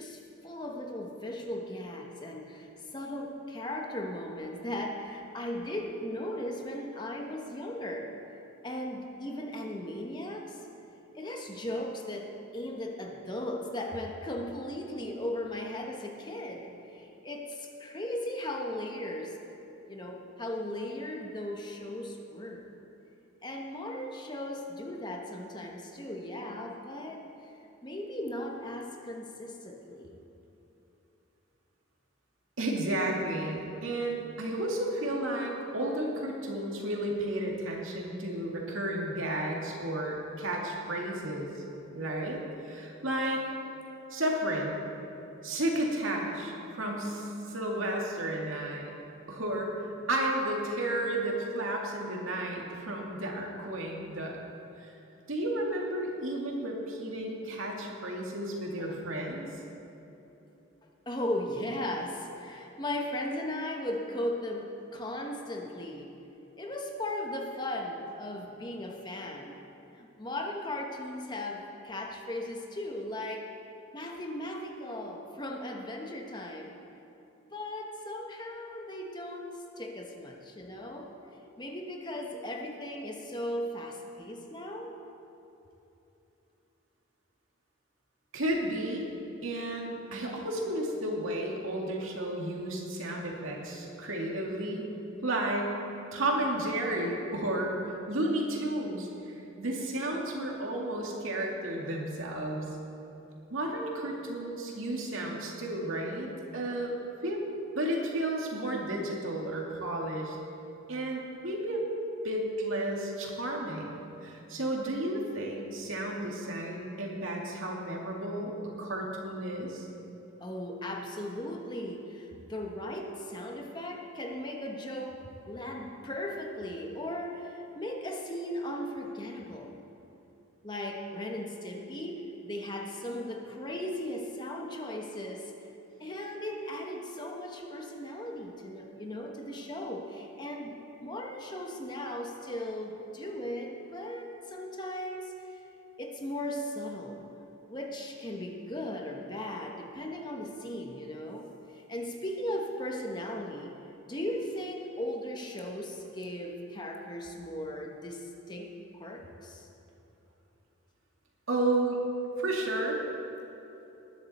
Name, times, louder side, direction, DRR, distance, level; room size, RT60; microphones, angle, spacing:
voice 1, 0.0-8.1 8.6-10.6 11.1-19.4 19.9-22.7 23.4-27.5 27.8-30.2 61.1-66.2 66.6-69.6 69.9-73.5 73.9-76.8 77.5-81.1 81.6-85.0 120.4-129.8 130.6-135.5 136.0-145.5 146.0-147.3 147.7-153.8 154.1-159.7, left 1 dB, 20° left, 1 dB, 1.2 m, -37 dB
voice 2, 32.6-41.5 41.9-43.4 44.1-44.8 45.4-48.9 49.3-49.7 50.1-54.4 54.8-54.9 55.3-59.5 88.3-89.1 89.4-94.9 95.2-95.8 96.1-102.6 103.5-107.0 107.2-107.4 107.7-110.4 110.9-111.8 112.2-119.9 161.5-162.0 162.4-163.0, right 1 dB, 90° right, -1 dB, 2.3 m, -32 dB
19.5 x 11.0 x 4.3 m, 2.9 s
head